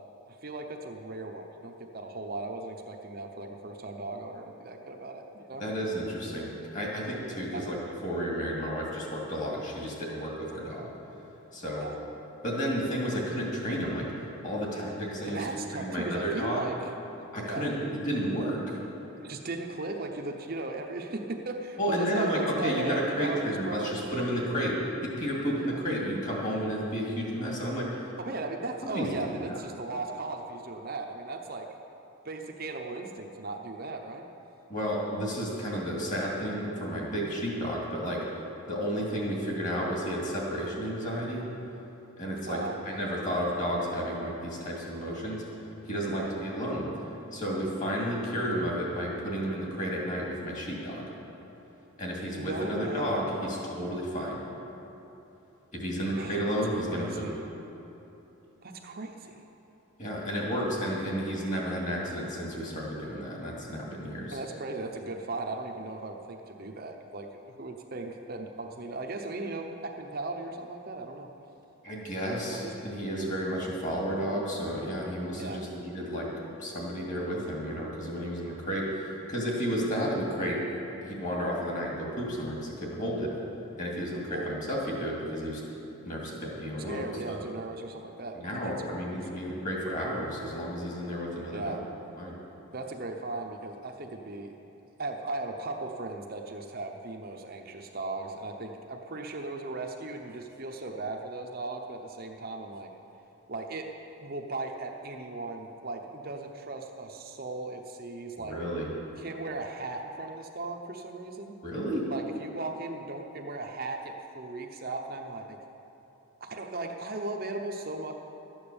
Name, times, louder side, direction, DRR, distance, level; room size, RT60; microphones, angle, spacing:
voice 1, 0.3-5.6 7.5-7.7 11.8-12.0 15.3-16.9 17.4-17.7 19.2-24.2 25.6-25.8 28.2-31.7 32.2-34.3 42.5-43.1 46.1-46.3 52.3-53.1 56.1-56.6 56.9-57.4 58.6-59.4 64.3-67.3 67.5-71.3 72.5-72.8 75.4-75.6 84.3-84.5 86.9-88.7 89.3-89.4 91.5-91.8 92.7-94.6 95.0-102.9 103.5-103.9 104.2-108.6 109.2-111.6 112.1-115.6 116.4-118.1, right 2 dB, 45° right, 2 dB, 0.8 m, -37 dB
voice 2, 5.6-7.8 8.0-10.9 11.5-11.8 12.4-14.1 14.4-15.5 15.7-16.6 17.3-17.7 18.0-18.8 21.8-24.8 25.0-28.0 28.9-29.4 34.7-38.2 38.7-41.4 42.2-45.4 45.9-46.9 47.3-51.0 52.0-54.4 55.7-57.3 60.0-64.4 71.8-76.3 76.6-80.6 81.0-83.3 83.8-85.6 86.0-87.4 88.4-91.8 92.2-92.3 108.4-108.9 111.6-112.0, equal, 35° left, -3 dB, 2.5 m, -32 dB
12.5 x 8.9 x 6.9 m, 3.0 s
head